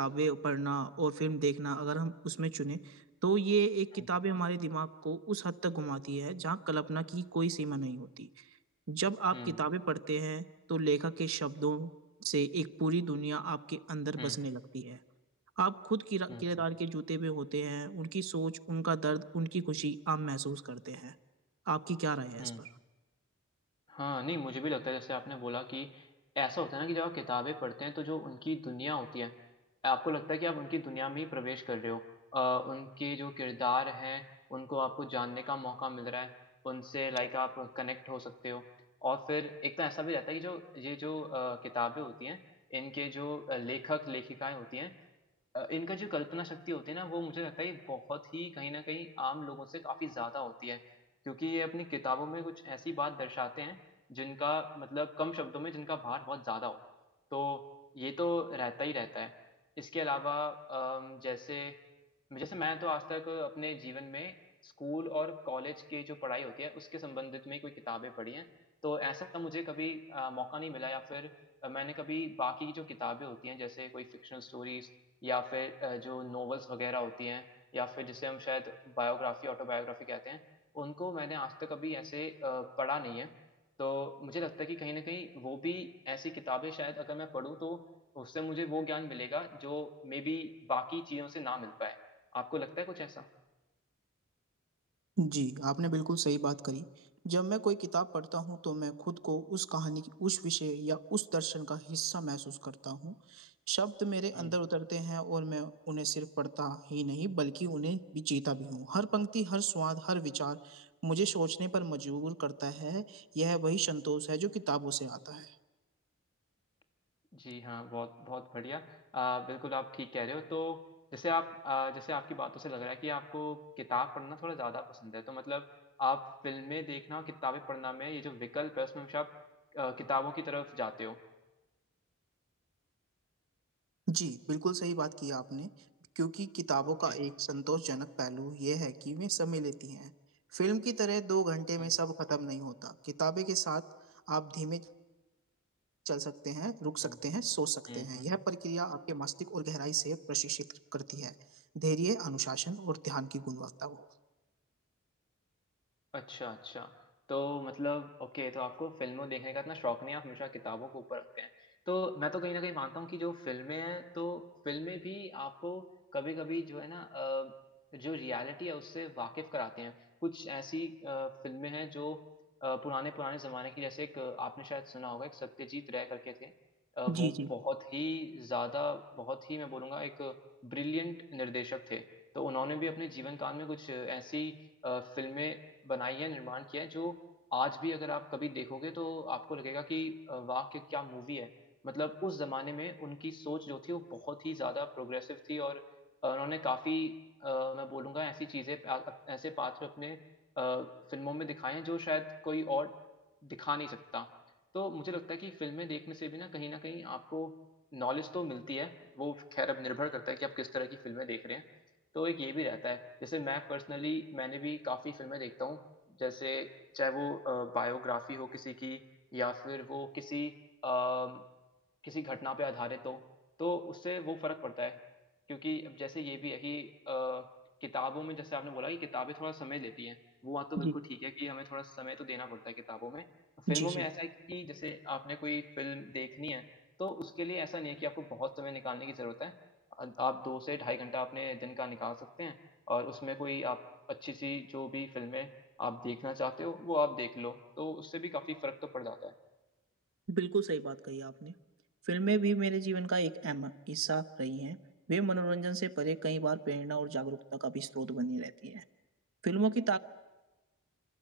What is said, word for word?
किताबें पढ़ना और फ़िल्म देखना अगर हम उसमें चुनें, तो ये एक हाँ जी। किताबें हमारे दिमाग को उस हद तक घुमाती है, जहाँ कल्पना की कोई सीमा नहीं होती। जब आप हुँ, किताबें पढ़ते हैं, तो लेखक के शब्दों से एक पूरी दुनिया आपके अंदर हुँ, बसने लगती है। आप खुद किरा हुँ, हुँ, किरदार के जूते में होते हैं, उनकी सोच, उनका दर्द, उनकी खुशी आप महसूस करते हैं। आपकी क्या राय है इस पर? हुँ। हाँ, नहीं मुझे भी लगता है जैसे आपने बोला कि ऐसा होता है ना कि जब आप किताबें पढ़ते हैं तो जो उनकी दुनिया होती है, आपको लगता है कि आप उनकी दुनिया में ही प्रवेश कर रहे हो। अ, उनके जो किरदार हैं, उनको आपको जानने का मौका मिल रहा है, उनसे लाइक आप कनेक्ट हो सकते हो। और फिर एक तो ऐसा भी रहता है कि जो ये जो अ, किताबें होती हैं, इनके जो अ, लेखक-लेखिकाएँ होती हैं, अ, इनका जो कल्पना शक्ति होती है ना, वो मुझे लगता है ये बहुत ही कहीं न कहीं आम लोगों से काफ़ी ज़्यादा होती है। क्योंकि ये अपनी किताबों में कुछ ऐसी बात दर्शाते हैं, जिनका मतलब कम शब्दों में जिनका भार बहुत ज़्यादा हो। तो ये तो रहता ही रहता है। इसके अलावा अम, जैसे जैसे मैं तो आज तक अपने जीवन में स्कूल और कॉलेज की जो पढ़ाई होती है, उसके संबंधित में कोई किताबें पढ़ी हैं। तो ऐसा मुझे कभी अ, मौका नहीं मिला या फिर अ, मैंने कभी बाकी की जो किताबें होती हैं, जैसे कोई फ़िक्शनल स्टोरीज़ या फिर अ, जो नॉवेल्स वग़ैरह होती हैं या फिर जिसे हम शायद बायोग्राफ़ी, ऑटोबायोग्राफ़ी कहते हैं, उनको मैंने आज तक कभी ऐसे अ, पढ़ा नहीं है। तो मुझे लगता है कि कहीं न कहीं वो भी ऐसी किताबें शायद अगर मैं पढ़ूँ तो उससे मुझे वो ज्ञान मिलेगा जो मेबी बाकी चीज़ों से ना मिल पाए। आपको लगता है कुछ ऐसा? जी, आपने बिल्कुल सही बात करी। जब मैं कोई किताब पढ़ता हूँ, तो मैं खुद को उस कहानी की उस विषय या उस दर्शन का हिस्सा महसूस करता हूँ। शब्द मेरे हुँ, अंदर उतरते हैं और मैं उन्हें सिर्फ़ पढ़ता ही नहीं, बल्कि उन्हें भी जीता भी हूँ। हर पंक्ति, हर स्वाद, हर विचार मुझे सोचने पर मजबूर करता है। यह वही संतोष है जो किताबों से आता है। जी हाँ, बहुत बहुत बढ़िया। अ, बिल्कुल आप ठीक कह रहे हो। तो जैसे आप अ, जैसे आपकी बातों से लग रहा है कि आपको किताब पढ़ना थोड़ा ज़्यादा पसंद है। तो मतलब आप फ़िल्में देखना और किताबें पढ़ना में ये जो विकल्प है उसमें हमेशा आप अ, किताबों की तरफ जाते हो। जी, बिल्कुल सही बात की आपने, क्योंकि किताबों का जी। एक संतोषजनक पहलू ये है कि वे समय लेती हैं। फ़िल्म की तरह दो घंटे में हुँ, सब खत्म नहीं होता। किताबें के साथ आप धीमे चल सकते हैं, रुक हुँ, सकते हैं, सोच सकते हुँ, हैं। हुँ, यह प्रक्रिया आपके मस्तिष्क और गहराई से प्रशिक्षित करती है। धैर्य, अनुशासन और ध्यान की गुणवत्ता को। अच्छा, अच्छा। तो मतलब ओके, तो आपको फ़िल्मों देखने का इतना शौक नहीं है, आप हमेशा किताबों को ऊपर रखते हैं। तो मैं तो कहीं न कहीं मानता हूँ कि जो फ़िल्में हैं, तो फ़िल्में भी आपको कभी-कभी जो है ना अ, जो रियलिटी है उससे वाकिफ़ कराती हैं। कुछ ऐसी अ, फ़िल्में हैं जो अ, पुराने-पुराने ज़माने की, जैसे एक अ, आपने शायद सुना होगा, एक सत्यजीत रे करके थे। अ, वो जी, जी। बहुत ही ज़्यादा बहुत ही मैं बोलूँगा एक ब्रिलिएंट निर्देशक थे। तो उन्होंने भी अपने जीवन काल में कुछ ऐसी अ, फ़िल्में बनाई है, निर्माण किया है, जो आज भी अगर आप कभी देखोगे तो आपको लगेगा कि अ, वाह! क्या क्या मूवी है। मतलब उस ज़माने में उनकी सोच जो थी वो बहुत ही ज़्यादा प्रोग्रेसिव थी और अ, उन्होंने काफ़ी अ, मैं बोलूँगा ऐसी चीज़ें अ अ, ऐसे पात्र अपने अ, फ़िल्मों में दिखाए हैं जो शायद कोई और दिखा नहीं सकता। तो मुझे लगता है कि फ़िल्में देखने से भी ना कहीं न कहीं आपको नॉलेज तो मिलती है, वो ख़ैर अब निर्भर करता है कि आप किस तरह की फ़िल्में देख रहे हैं। तो एक ये भी रहता है। जैसे मैं पर्सनली मैंने भी काफ़ी फ़िल्में देखता हूँ, जैसे चाहे वो अ, बायोग्राफ़ी हो किसी की या फिर वो किसी अ, किसी घटना पे आधारित हो, तो उससे वो फ़र्क पड़ता है। क्योंकि अब जैसे ये भी है कि अ, किताबों में जैसे आपने बोला कि किताबें थोड़ा समय लेती हैं, वो बात तो जी। बिल्कुल ठीक है कि हमें थोड़ा समय तो देना पड़ता है किताबों में। जी, फ़िल्मों में जी। ऐसा है कि जैसे आपने कोई फ़िल्म देखनी है, तो उसके लिए ऐसा नहीं है कि आपको बहुत समय निकालने की ज़रूरत है। अ, आप दो से ढाई घंटा अपने दिन का निकाल सकते हैं और उसमें कोई आप अच्छी-सी जो भी फ़िल्में आप देखना चाहते हो, वो आप देख लो। तो उससे भी काफ़ी फ़र्क तो पड़ जाता है। बिल्कुल सही बात कही आपने। फ़िल्में भी मेरे जीवन का एक अहम हिस्सा रही हैं। वे मनोरंजन से परे कई बार प्रेरणा और जागरूकता का भी स्रोत बनी रहती हैं। फ़िल्मों की ताक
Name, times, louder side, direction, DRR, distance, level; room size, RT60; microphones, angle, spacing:
voice 1, 0.0-8.3 8.9-11.9 12.2-15.0 15.6-21.1 21.7-22.7 95.2-96.9 97.2-115.5 134.1-135.7 136.2-140.1 140.5-143.8 144.3-144.8 146.1-150.7 150.9-151.3 151.7-154.1 177.1-177.5 230.8-230.9 233.7-234.0 250.3-251.5 252.1-254.8 255.1-258.8 259.4-260.0, right 4 dB, 90° right, 13 dB, 0.9 m, -33 dB
voice 2, 23.9-26.1 26.3-29.3 29.8-34.2 34.5-36.3 36.6-38.6 39.0-42.4 42.7-44.9 45.5-50.8 51.2-53.8 54.1-56.8 57.3-57.6 57.9-59.3 59.8-61.8 62.3-64.3 64.6-68.5 68.8-71.3 71.6-74.9 75.2-77.5 77.7-80.4 80.7-83.4 83.8-87.9 88.1-92.0 92.3-93.3 104.3-104.5 117.3-120.8 121.1-125.7 126.0-129.3 129.7-131.2 137.1-137.2 147.0-147.2 147.9-148.3 156.1-156.9 157.3-161.5 161.9-167.5 167.9-170.0 170.2-172.2 172.6-176.5 177.0-180.4 180.6-182.1 182.3-184.6 184.8-187.2 187.5-191.5 191.8-195.8 196.2-197.1 197.4-200.2 200.6-202.9 203.4-204.3 204.7-207.5 207.9-211.6 212.1-215.8 216.2-219.0 219.3-220.5 220.8-221.4 222.0-223.2 223.6-225.0 225.5-227.5 227.8-230.2 230.4-230.9 231.2-233.2 233.7-236.6 237.0-239.6 240.0-242.6 242.9-243.8 244.1-245.5 245.8-249.3, left 2 dB, 25° left, 8 dB, 1.3 m, -37 dB
27.5 x 26.5 x 7.8 m, 1.1 s
head